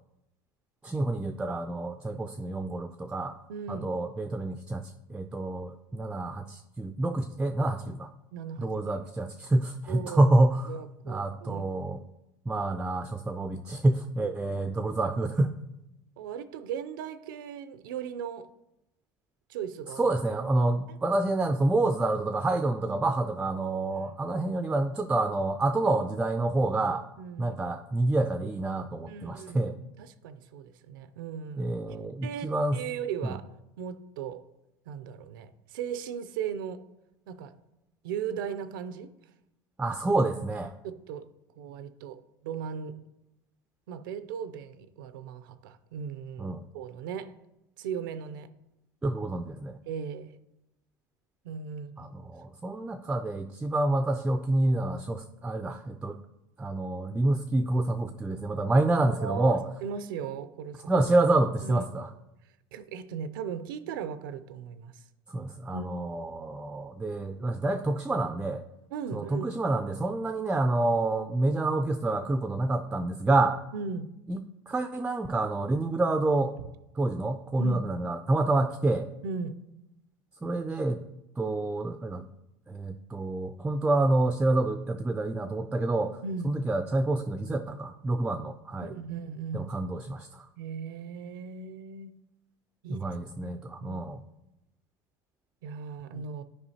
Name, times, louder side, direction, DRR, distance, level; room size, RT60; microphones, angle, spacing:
voice 1, 0.8-3.3 3.7-8.1 8.6-10.7 11.0-12.0 12.5-15.6 20.0-27.0 27.4-29.7 31.6-32.8 33.2-33.3 39.8-40.7 46.4-46.7 49.0-49.8 52.0-56.2 56.6-59.6 60.9-62.1 65.3-68.6 69.1-73.6 74.3-76.5 77.0-79.1 80.4-81.0 81.4-82.2 82.7-86.2 86.4-88.9 89.5-90.5 92.9-94.2, right 2 dB, 10° right, 8 dB, 0.3 m, -28 dB
voice 2, 3.5-3.9 8.3-8.7 9.9-10.2 10.7-11.6 14.2-14.3 16.2-18.5 19.5-20.1 20.9-21.0 23.9-24.1 27.2-27.5 29.1-31.7 32.2-33.5 33.8-34.4 34.9-36.8 37.3-37.5 38.0-39.1 40.8-41.3 41.6-42.2 42.4-43.0 43.9-47.3 47.8-48.5 49.9-50.3 51.4-52.1 59.1-60.8 61.6-61.9 62.7-65.0 65.7-65.9 68.9-69.5 73.7-74.1 77.6-77.8 79.2-79.5 86.2-86.5 88.8-89.7 90.6-92.1 92.8-93.0 93.4-93.5 93.8-94.0 95.6-96.4, right 7 dB, 90° right, 12 dB, 0.5 m, -37 dB
9.9 x 4.8 x 2.8 m, 0.91 s
supercardioid pair, 110°, 11 cm